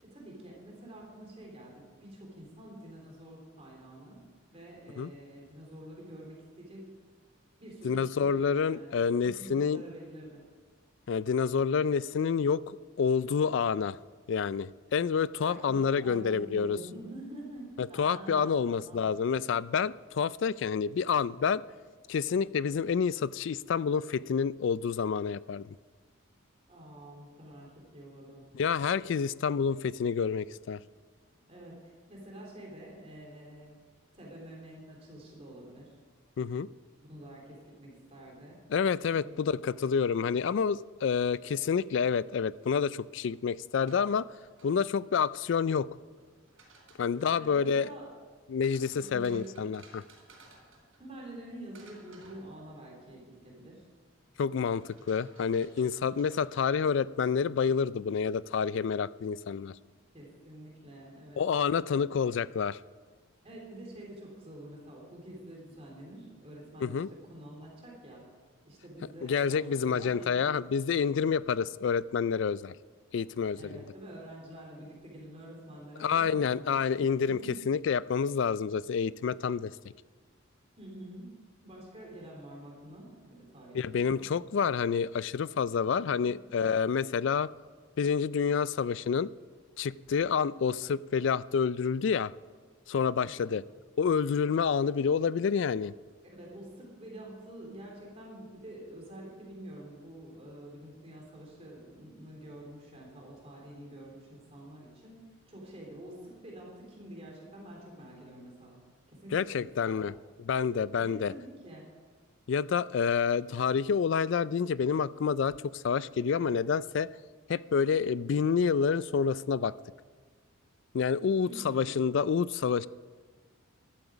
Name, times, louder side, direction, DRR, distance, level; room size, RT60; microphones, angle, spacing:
voice 1, 0.0-4.2 4.5-6.9 7.6-8.9 9.2-10.5 15.4-18.6 18.9-19.2 26.7-28.5 31.5-33.8 34.1-35.9 37.0-38.6 39.1-39.5 47.3-48.1 48.9-49.6 51.0-53.9 60.1-61.4 63.4-68.2 68.6-70.4 73.5-76.8 77.2-77.6 80.8-81.3 81.6-84.3 93.2-93.5 96.4-105.2 105.5-108.8 109.1-110.0 111.0-111.8 121.4-122.0, right 1 dB, 30° right, -2 dB, 3.5 m, -47 dB
voice 2, 7.8-9.8 11.1-14.0 14.3-16.8 17.8-21.6 22.1-25.7 28.5-30.8 36.4-36.7 38.7-44.3 44.6-45.9 47.0-47.9 48.5-50.0 54.4-59.7 61.4-62.8 66.8-67.1 69.2-72.7 73.1-73.8 76.0-79.7 83.7-87.5 88.0-89.3 89.8-92.3 92.9-93.6 94.0-95.9 109.3-110.1 110.4-111.3 112.5-117.1 117.5-119.7 120.9-122.9, left 6 dB, 60° left, 19 dB, 0.3 m, -28 dB
sound 1, 43.6-45.2 46.2-47.5 48.6-51.4 51.7-53.1 54.6-57.2, right 3 dB, 80° right, 3.9 m, -59 dB
14.0 x 12.0 x 5.1 m, 1.5 s
head